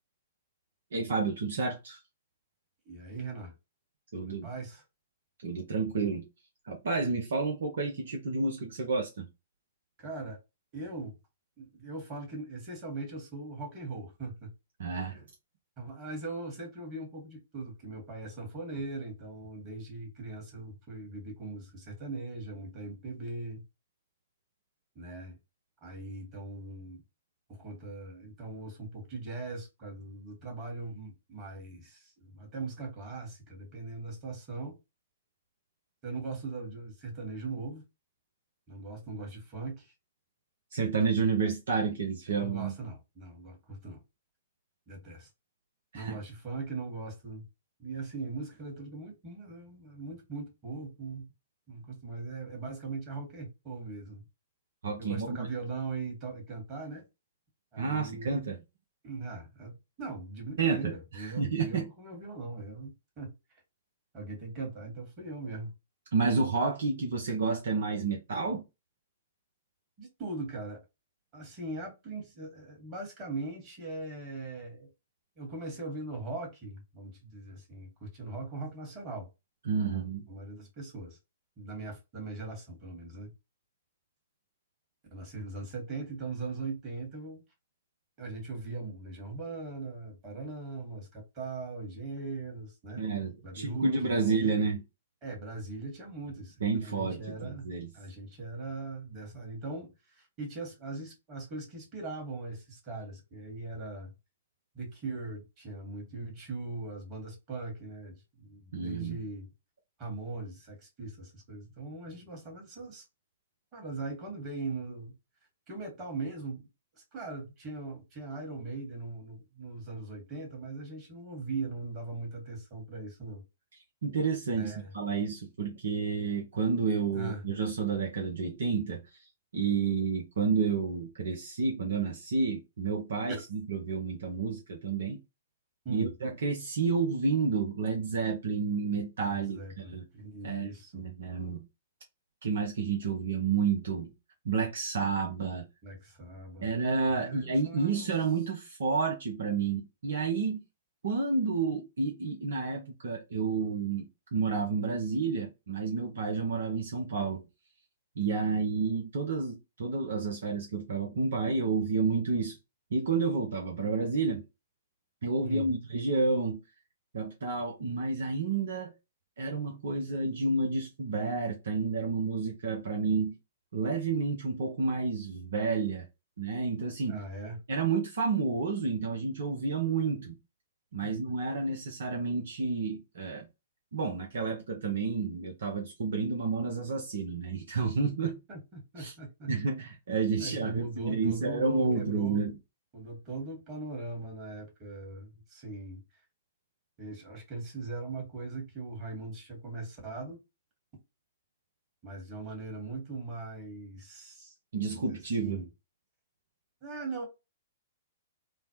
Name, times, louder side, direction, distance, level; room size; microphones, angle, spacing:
voice 1, 0.9-2.0 4.1-4.5 5.4-6.2 6.6-9.3 14.8-15.2 40.7-42.7 45.9-46.2 54.8-55.5 57.8-58.6 60.6-61.9 66.1-68.6 79.7-80.3 93.0-94.8 96.6-97.9 108.7-109.2 124.0-129.1 129.5-135.2 135.9-140.1 140.4-141.6 142.4-144.1 144.4-145.7 146.6-150.6 151.0-157.5 158.2-162.6 162.9-164.4 165.2-166.6 167.1-168.9 169.4-173.3 173.7-176.1 176.4-177.2 177.7-180.4 180.9-183.5 183.9-188.4 189.0-189.1 189.5-192.6 204.7-205.6, right 4 dB, 65° right, 0.6 m, -30 dB
voice 2, 2.8-3.5 4.2-4.8 10.0-10.4 10.7-11.2 11.6-14.5 15.8-23.6 24.9-25.4 25.8-27.0 27.5-34.8 36.0-37.8 38.7-39.9 42.3-44.0 44.9-45.3 45.9-47.5 47.8-51.3 51.7-54.2 55.0-57.0 57.7-58.4 59.0-63.3 64.1-65.7 70.0-70.8 71.3-74.9 75.4-79.3 79.8-81.2 81.6-83.3 85.1-87.4 88.2-93.0 93.4-94.6 95.2-104.1 104.7-109.5 110.0-113.0 113.7-115.1 115.7-116.7 117.0-123.4 124.5-124.9 127.1-127.4 133.3-133.4 135.8-136.1 139.2-141.1 145.8-146.7 147.1-148.1 165.4-165.7 177.1-177.6 181.0-181.1 188.5-189.5 190.4-192.5 192.9-196.0 197.0-200.4 202.0-204.5 204.9-205.7 206.8-207.3, right 3 dB, 30° right, 1.5 m, -40 dB
3.1 x 2.0 x 2.9 m
figure-of-eight pair, 115°, 0 cm